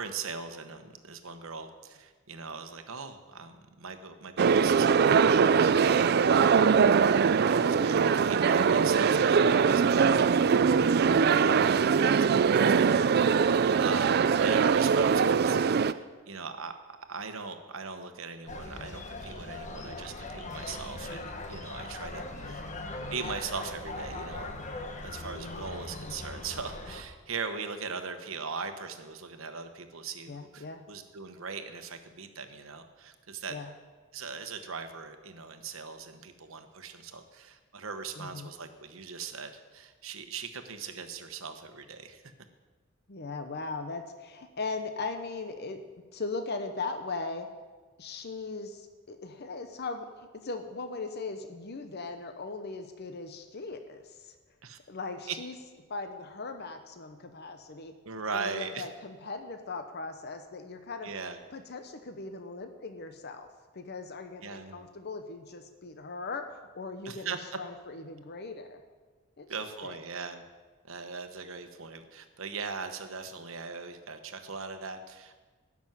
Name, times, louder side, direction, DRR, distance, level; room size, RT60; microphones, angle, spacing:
voice 1, 0.0-5.0 5.6-6.0 7.2-16.7 17.1-22.6 23.1-24.5 25.0-33.5 34.1-42.3 54.6-54.8 55.3-55.4 58.0-58.9 61.0-61.4 64.4-64.8 67.0-67.4 69.5-70.4 70.8-75.4, right 5 dB, 70° right, 8 dB, 1.1 m, -40 dB
sound 1, 4.4-15.9, right 6 dB, 50° right, 0.4 m, -22 dB
voice 2, 13.7-14.3 22.3-23.2 25.4-26.2 30.3-30.8 33.5-33.7 38.2-38.5 43.1-45.8 46.1-47.5 48.0-54.3 54.9-55.5 55.9-57.9 58.3-61.1 61.5-63.5 63.7-68.8 69.4-69.5 69.8-70.0, left 3 dB, 50° left, 7 dB, 0.8 m, -39 dB
sound 2, 18.5-27.0, left 2 dB, 35° left, 1.1 m, -40 dB
13.0 x 6.2 x 9.2 m, 1.4 s
head